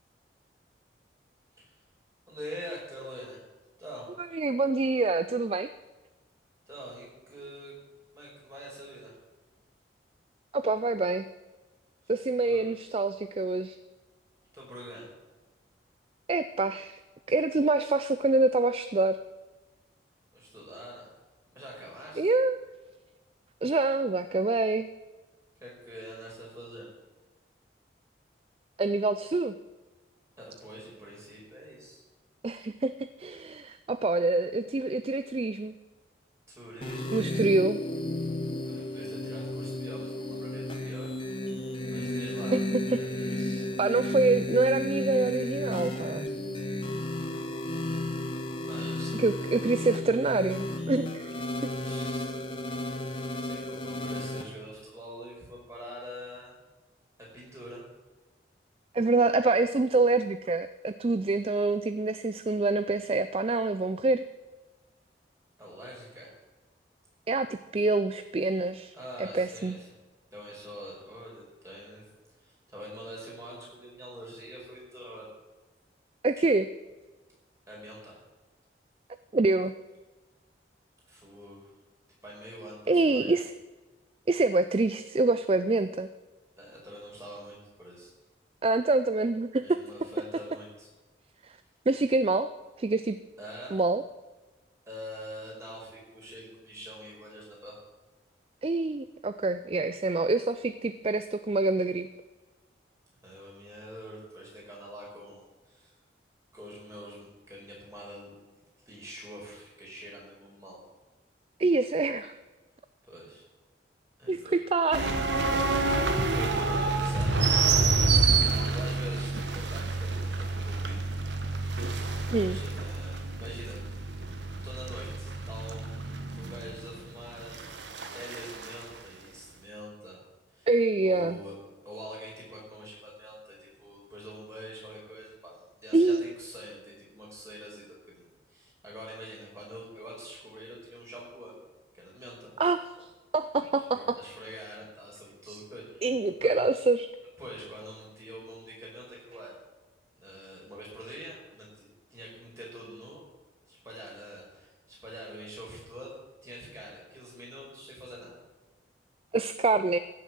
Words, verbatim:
André, Carolina, então, Oi, bom dia, tudo bem? então, e que, como é que vai essa vida? Opa, vai bem. Estou assim meio Pá, nostálgica hoje. estou por aqui. Epá, era tudo mais fácil quando ainda estava a estudar. Vou estudar. Mas já acabaste? Yeah, já, já acabei. O que é que andaste a fazer? A nível de estudo. Ah, depois, o princípio é isso. Opa, olha, eu, tive, eu tirei turismo no Turismo. Estoril. Devias ter tirado curso de biólogo, uma para mim é pior. Mas diz lá. Pá, não foi, não era a minha ideia original, pá. Mas, Que eu, eu queria ser veterinário. sei que o meu querer ser jogador de futebol e foi parar a, a pintura. É verdade, epá, eu sou muito alérgica a tudo, então, tipo, nesse segundo ano eu pensei, epá, não, eu vou morrer. Alérgica? É, há tipo pelos, penas, é Ah, sim, péssimo. sim. Também só. Olha, tenho- também no meu décimo ano descobri a minha alergia, foi o terror. A quê? A menta. Sério? Fogo. Tipo, há meio ano para Ei, descobrir. isso, isso é bué triste. Eu gosto bué de menta. Eh, Eu também não gostava muito, por isso. Ah, então também. não- Não me afeta muito. Mas ficas mal? Ficas tipo Ah, mal? ah, não, fico cheio de comichão e bolhas na pele. Ei, ok, yeah, isso é mau. Eu só fico tipo, parece que estou com uma grande gripe. Eu, a minha é dor, depois tenho que andar lá com, com os meus, com a minha pomada de, de enxofre, que cheira mesmo mal. Ei, é sério? Pois, é Ih, feio. coitado. Não, é sério. Eu às vezes tenho que pensar um bocadinho no que eu pinto. Hum. Imagina, imagina, estou na noite, estão os gajos a fumar ervas de menta e isso de menta. Ei, ah. Ou, ou alguém tipo a comer um chupamento e tipo, depois dou um beijo, qualquer coisa, pá, já, já tem Ih, coceira, tem tipo uma coceirazita pequenina. Agora imagina, quando eu, eu antes de descobrir eu tinha um shampoo, que era de menta, ah. a esfregar, estava sempre todo coisa. Ih, caraças. Depois, quando eu metia o meu medicamento, aquilo era, eh, uma vez por dia, meti- tinha que meter todo nu, espalhar, eh, espalhar o enxofre todo, tinha que ficar quinze minutos sem fazer nada. A secar, né?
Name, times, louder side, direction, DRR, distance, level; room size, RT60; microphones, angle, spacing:
voice 1, 2.3-3.4 3.8-4.1 6.7-7.7 8.1-9.2 12.0-12.1 12.5-12.6 14.5-15.1 20.3-21.1 21.5-22.2 25.6-26.9 30.4-32.0 36.5-37.5 38.6-41.1 41.9-43.7 47.1-47.6 48.6-49.1 49.4-49.6 51.8-52.6 53.1-56.6 57.2-57.8 65.6-66.3 68.9-69.9 70.3-72.0 72.4-75.3 76.4-76.5 77.7-78.2 81.1-81.7 82.2-83.3 86.6-88.1 89.6-90.9 93.4-93.7 94.9-97.8 103.2-106.0 106.5-108.5 108.9-110.8 113.1-113.4 114.2-114.6 116.2-118.2 118.5-121.1 122.4-123.8 124.5-126.0 126.3-127.7 128.1-130.2 130.5-130.7 131.0-131.6 131.8-141.5 141.9-142.5 143.7-146.1 146.4-146.5 147.4-149.6 150.2-153.2 153.7-158.4, equal, 15° right, -4 dB, 5.3 m, -45 dB
voice 2, 4.3-5.7 10.5-11.3 12.1-13.8 16.3-17.0 17.3-19.2 22.2-22.6 23.6-24.9 28.8-29.5 32.4-35.7 37.1-37.8 42.5-42.8 43.3-43.4 43.8-46.3 49.1-51.3 58.9-64.3 67.3-69.8 76.2-76.7 79.3-79.7 82.9-83.5 84.3-86.1 88.6-89.8 91.4-91.6 91.9-92.5 92.8-93.2 93.7-94.0 98.6-102.1 111.6-112.4 114.3-115.3 122.3-122.6 130.7-131.4 135.9-136.2 142.6-144.0 145.5-145.6 146.0-147.1 159.3-160.0, right 3 dB, 30° right, 13 dB, 0.4 m, -26 dB
sound 1, 36.8-54.4, left 1 dB, 30° left, 1.5 m, -33 dB
sound 2, 114.9-128.8, right 3 dB, 85° right, 1.5 m, -28 dB
15.5 x 7.4 x 7.7 m, 1.2 s
head